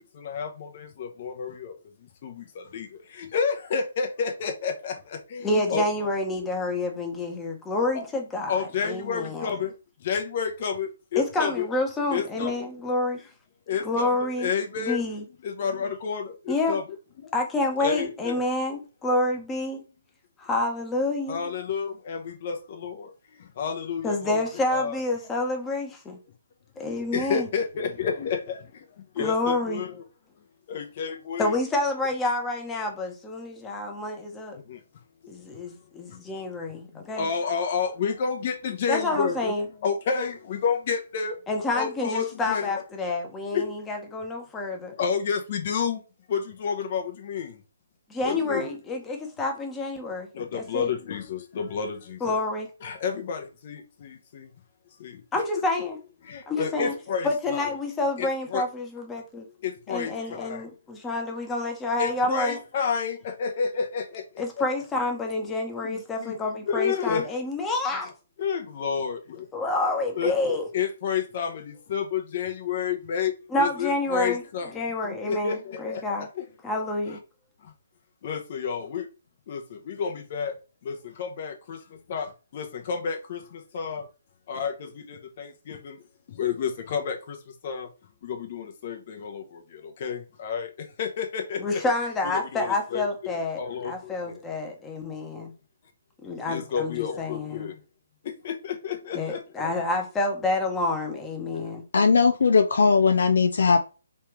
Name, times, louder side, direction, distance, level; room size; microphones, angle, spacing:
voice 1, 0.1-1.8 2.0-6.1 7.9-8.0 8.5-9.7 10.0-11.7 12.1-12.6 13.7-15.1 15.4-16.8 17.2-17.3 17.8-18.4 21.3-24.4 24.7-25.0 26.8-28.6 29.2-30.0 30.7-31.5 34.6-34.8 36.1-36.2 36.9-39.5 39.8-41.4 41.7-42.8 43.5-43.8 44.9-46.0 46.3-47.6 48.2-48.7 50.3-52.3 52.8-54.5 55.0-55.2 56.2-57.7 58.2-58.7 59.6-60.6 62.0-64.6 65.8-66.4 66.7-67.2 68.4-69.5 70.2-76.4 77.6-77.7 78.2-79.1 79.5-80.6 80.8-81.8 82.1-84.1 84.5-86.0 86.3-87.9 88.2-91.9 92.3-94.4 96.5-97.8 98.2-99.7, left 6 dB, 40° left, 0.8 m, -30 dB
voice 2, 5.4-9.5 11.2-13.3 13.8-14.5 14.8-15.2 16.5-16.8 17.3-19.8 20.4-21.4 24.0-26.2 26.8-27.5 29.2-29.8 31.4-34.6 35.3-37.3 38.9-39.7 41.5-44.9 48.1-50.9 52.2-52.7 55.3-56.0 56.5-56.9 57.2-59.4 59.9-60.7 61.0-62.6 64.4-68.1 69.5-70.7 73.5-74.4 74.7-76.3 76.6-77.2 91.6-95.5 96.2-97.7 99.1-101.8, left 2 dB, 10° left, 0.9 m, -28 dB
voice 3, 101.9-103.8, left 5 dB, 65° left, 0.4 m, -19 dB
3.3 x 3.2 x 3.1 m
figure-of-eight pair, 140°, 0 cm